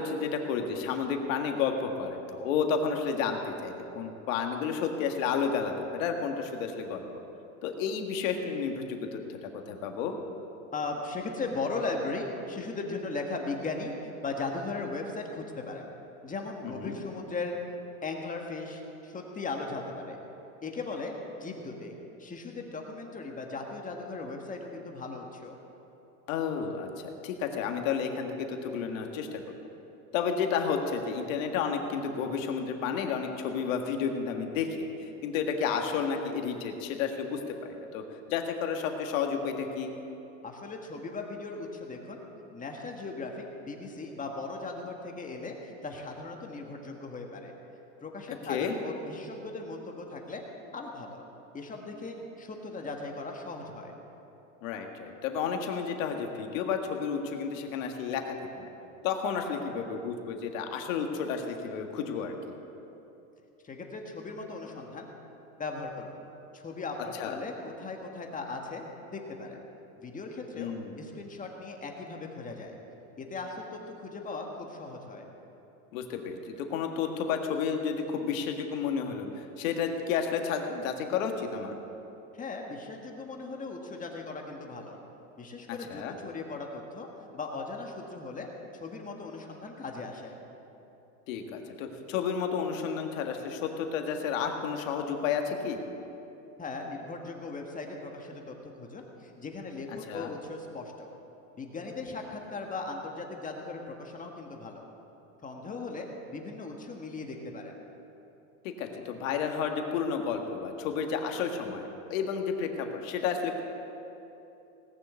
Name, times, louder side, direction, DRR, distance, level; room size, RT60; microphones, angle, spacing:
voice 1, 0.0-7.0 7.6-10.2 16.6-17.0 26.3-29.4 30.1-38.0 38.3-39.9 48.5-48.7 54.6-58.7 59.0-62.6 67.2-67.4 70.6-70.9 75.9-81.7 85.9-86.1 91.3-95.8 100.1-100.3 108.6-113.6, left 6 dB, 70° left, 4 dB, 1.8 m, -31 dB
voice 2, 10.7-13.9 14.2-15.9 16.2-17.5 18.0-20.2 20.6-21.1 21.4-21.9 22.2-25.6 40.4-42.2 42.5-47.5 48.0-50.4 50.7-51.2 51.5-53.9 63.6-65.1 65.6-66.2 66.5-68.8 69.1-69.6 70.0-72.8 73.2-75.3 82.3-85.0 85.4-87.1 87.3-88.5 88.8-90.4 96.6-101.1 101.6-104.8 105.4-107.8, left 3 dB, 20° left, 2 dB, 1.6 m, -38 dB
18.5 x 6.8 x 8.3 m, 3.0 s
supercardioid pair, 120°, 41 cm